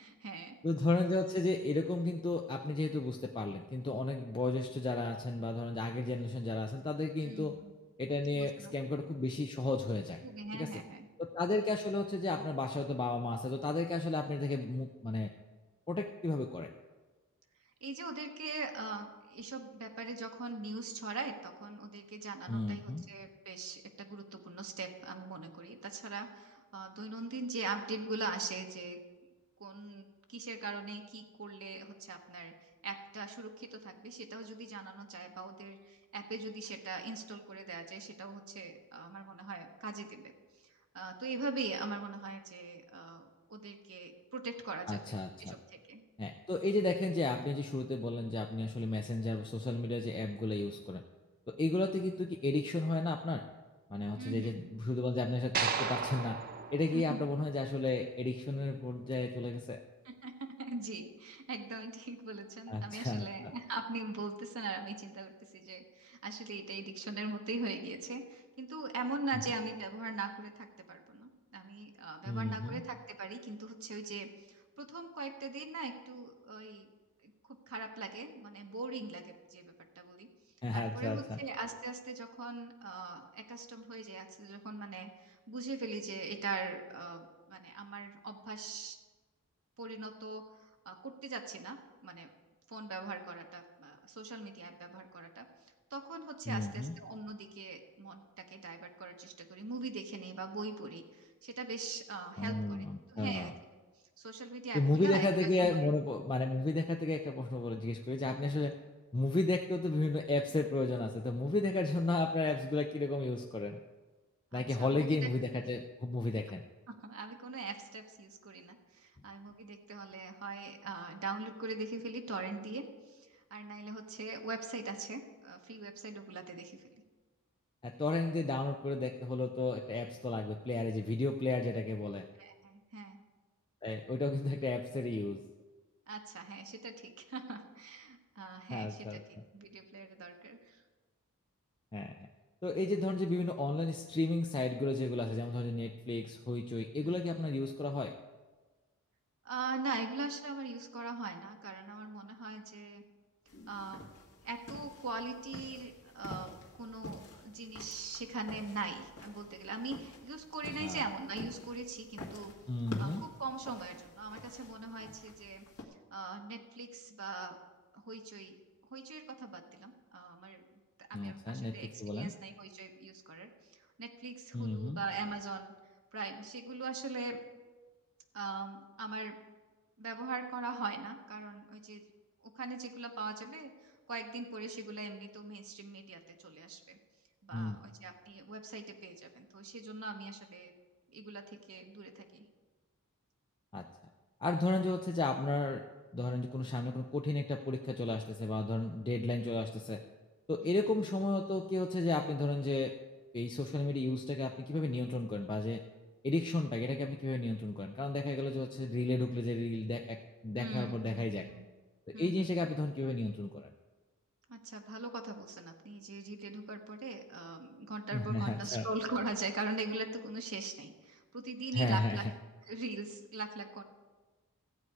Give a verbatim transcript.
হ্যাঁ। তো ধরেন যে হচ্ছে যে এরকম কিন্তু আপনি যেহেতু বুঝতে পারলেন, কিন্তু অনেক বয়োজ্যেষ্ঠ যারা আছেন বা ধরেন যে আগের জেনারেশন যারা আছেন তাদের কিন্তু হুম। এটা নিয়ে বোঝা স্ক্যাম করাটা খুব বেশি সহজ হয়ে যায়। খুবই ঠিক হ্যাঁ, আছে? হ্যাঁ, হ্যাঁ। তো তাদেরকে আসলে হচ্ছে যে আপনার বাসায় হয়তো বাবা-মা আছে। তো তাদেরকে আসলে আপনি থেকে মুক মানে প্রটেক্ট কিভাবে করেন? এই যে ওদেরকে আ এসব ব্যাপারে যখন নিউজ ছড়ায়, তখন ওদেরকে হুম, জানানোটাই হুম। হচ্ছে বেশ একটা গুরুত্বপূর্ণ স্টেপ আমি মনে করি। তাছাড়া আ দৈনন্দিন যে আপডেট গুলা আসে যে কোন কিসের কারণে কি করলে হচ্ছে আপনার অ্যাপটা সুরক্ষিত থাকবে সেটাও যদি জানানো যায় বা ওদের অ্যাপে যদি সেটা ইনস্টল করে দেয়া যায় সেটাও হচ্ছে আ আমার মনে হয় কাজে দেবে। আ তো এভাবেই আমার মনে হয় যে আ ওদেরকে প্রটেক্ট করা যাবে আচ্ছা, আচ্ছা। এসব থেকে। হ্যাঁ, তো এই যে দেখেন যে আপনি যে শুরুতে বললেন যে আপনি আসলে মেসেঞ্জার বা সোশ্যাল মিডিয়া যে অ্যাপগুলা ইউজ করেন। তো এগুলাতে কিন্তু কি এডিকশন হয় না আপনার? মানে হচ্ছে হুম, যে, যে হুম। শুধু বলেন যে আপনি আসলে থাকতে পারছেন না। এটা কি আপনার মনে হয় যে আসলে এডিকশন এর পর্যায়ে চলে গেছে? জি, একদমই ঠিক বলেছেন। আমি আচ্ছা, আসলে আচ্ছা। আপনি বলতেছেন আর আমি চিন্তা করতেছি যে আসলে এটা এডিকশন এর মতোই হয়ে গিয়েছে। কিন্তু এমন না হুম, যে আমি ব্যবহার না করে থাকতে পারব না। আমি আ হুম, ব্যবহার না হুম। করে থাকতে পারি। কিন্তু হচ্ছে ওই যে প্রথম কয়েকটা দিন না একটু ওই খুব খারাপ লাগে। মানে বোরিং লাগে যে ব্যাপারটা বলি। তারপরে আচ্ছা, আচ্ছা। হচ্ছে আস্তে, আস্তে যখন আ অ্যাকাস্টমড হয়ে যাই, আস্তে যখন মানে বুঝে ফেলি যে এটার আ মানে আমার অভ্যাস পরিণত আ করতে যাচ্ছি না। মানে ফোন ব্যবহার করাটা বা সোশ্যাল মিডিয়া অ্যাপ ব্যবহার করাটা। তখন হচ্ছে হুম, আস্তে, হুম। আস্তে অন্যদিকে মনটাকে ডাইভার্ট করার চেষ্টা করি। মুভি দেখে নেই বা বই পড়ি। সেটা বেশ আ ও হেল্প করে। কিন্তু আচ্ছা। হ্যাঁ, ওই যে সোশ্যাল মিডিয়া তো মুভি অ্যাপগুলা দেখা একটা থেকে সময় মনে প মানে মুভি দেখা থেকে একটা প্রশ্ন করে জিজ্ঞেস করি যে আপনি আসলে মুভি দেখতেও তো বিভিন্ন অ্যাপস এর প্রয়োজন আছে। তো মুভি দেখার জন্য আপনার অ্যাপস গুলা কিরকম ইউজ করেন? নাকি আচ্ছা হলে মুভি গিয়ে মুভি দেখার দেখাতে মুভি দেখেন? আমি কোনো অ্যাপস-ট্যাপস ইউজ করি না। আমি মুভি দেখতে হলে হয় আ ডাউনলোড করে দেখে ফেলি টরেন্ট দিয়ে। আর নাইলে হচ্ছে ওয়েবসাইট আছে। আ ফ্রি ওয়েবসাইট ওগুলাতে দেখে ফেলি। হ্যাঁ, টরেন্ট দিয়ে ডাউনলোড করে দেখতে হলেও তো একটা অ্যাপস তো লাগবে। প্লেয়ার এই যে ভিডিও প্লেয়ার যেটাকে বলে। হ্যাঁ, হ্যাঁ, হ্যাঁ। তাই ওইটাও কিন্তু একটা অ্যাপস এর ইউজ। আচ্ছা হ্যাঁ, সেটা ঠিক। আ হ্যাঁ, আচ্ছা, সেটা আচ্ছা। ঠিক। ভিডিও প্লেয়ারের দরকার। হ্যাঁ, হ্যাঁ। তো এই যে ধরুন যে বিভিন্ন অনলাইন স্ট্রিমিং সাইট গুলো যেগুলো আছে যেমন ধরেন Netflix, হইচই হুম, এগুলা কি হুম। আপনার ইউজ করা হয়? আ না এগুলো আসলে আমার ইউজ করা হয় না। কারণ আমার মনে হয় যে আ এত কোয়ালিটির আ কোনো জিনিস সেখানে নাই বলতে গেলে। আমি ইউজ করি নাই যে এমন না। ইউজ করেছি কিন্তু হুম, আ হুম। খুব কম সময়ের জন্য। আমার কাছে মনে হয়েছে যে আ Netflix বা হইচই, হইচইয়ের কথা বাদ দিলাম। আ আমার আমি আচ্ছা আসলে Netflix এ বলেন। এক্সপেরিয়েন্স নাই হইচই ইউজ করার। Netflix, হুম, Hulu হুম। বা Amazon Prime সেগুলো আসলে আম আমার ব্যবহার করা হয় না। কারণ ওই যে ওখানে যেগুলা পাওয়া যাবে কয়েকদিন পরে সেগুলা এমনিতেও মেইনস্ট্রিম মিডিয়াতে চলে আসবে। বা হুম। ওই যে আপনি ওয়েবসাইটে পেয়ে যাবেন। তো সেজন্য আমি আসলে এগুলা থেকে দূরে থাকি। আচ্ছা। আর ধরেন যে হচ্ছে যে আপনার ধরেন যে কোন সামনে কোন কঠিন একটা পরীক্ষা চলে আসতেছে বা ধরেন ডেডলাইন চলে আসতেছে। তো হুম, এরকম সময়ও তো কি হচ্ছে যে আপনি ধরেন যে এই সোশ্যাল মিডিয়া ইউজটাকে আপনি কিভাবে নিয়ন্ত্রণ করেন? বা যে এডিকশনটাকে এটাকে আপনি কিভাবে নিয়ন্ত্রণ করেন? কারণ দেখা গেল যে হচ্ছে রিলে ঢুকলে যে রিল দে এক হুম, দেখার পর হুম, দেখাই যায়। হুম, তো হুম, এই হুম। জিনিসটাকে আপনি তখন কিভাবে নিয়ন্ত্রণ করেন? আচ্ছা ভালো কথা বলছেন আপনি। এই যে রিলে ঢোকার পরে আম ঘন্টার পর ঘন্টা আচ্ছা। স্ক্রল করা যায়। কারণ এগুলার তো কোনো শেষ নেই। প্রতিদিনই হ্যাঁ, লাখ, হ্যাঁ, লাখ হ্যাঁ। রিলস লাখ, লাখ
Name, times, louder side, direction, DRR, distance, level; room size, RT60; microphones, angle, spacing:
voice 1, 0.0-0.6 7.2-7.7 8.3-8.7 10.2-11.1 11.5-11.7 17.8-29.0 29.6-32.5 32.8-40.2 40.9-46.0 51.7-51.8 54.2-54.8 56.9-57.2 60.0-76.9 77.2-80.3 80.7-89.0 89.8-90.4 90.8-92.3 92.7-95.5 95.9-103.5 104.2-105.3 105.6-105.9 108.6-108.7 114.5-115.3 116.9-122.9 123.5-126.9 132.4-133.2 136.1-140.8 147.0-147.2 149.4-153.0 153.7-154.1 154.4-162.5 163.0-165.6 166.1-167.6 167.9-168.6 168.9-170.6 171.1-173.5 174.0-175.7 176.1-177.4 178.3-179.4 180.0-182.0 182.4-187.0 187.4-190.7 191.1-192.4 200.6-200.8 210.5-211.6 212.1-212.6 214.5-222.2 222.7-223.8, right 3 dB, 70° right, 4 dB, 1.1 m, -41 dB
voice 2, 0.6-7.5 8.0-10.2 10.5-10.8 11.2-15.3 15.9-16.7 22.5-23.0 44.9-45.5 46.2-51.0 51.5-53.4 53.9-56.4 56.7-59.8 62.7-63.5 72.3-72.8 80.6-81.4 96.5-96.9 102.4-103.5 104.7-108.8 109.1-113.8 114.5-116.6 127.8-132.3 133.8-135.4 138.7-139.2 141.9-142.1 142.6-148.1 160.8-161.0 162.7-163.3 171.1-172.3 174.5-175.0 187.5-187.9 193.7-193.9 194.4-195.8 196.1-200.0 200.5-202.9 203.3-205.8 206.2-211.5 212.2-213.7 218.1-218.9 221.7-222.3, left 2 dB, 20° left, 4 dB, 0.4 m, -33 dB
sound 1, 55.5-57.9, right 6 dB, 40° right, 0.6 m, -36 dB
sound 2, 153.5-165.8, left 2 dB, 75° left, 1.7 m, -49 dB
14.5 x 8.1 x 4.8 m, 1.3 s
head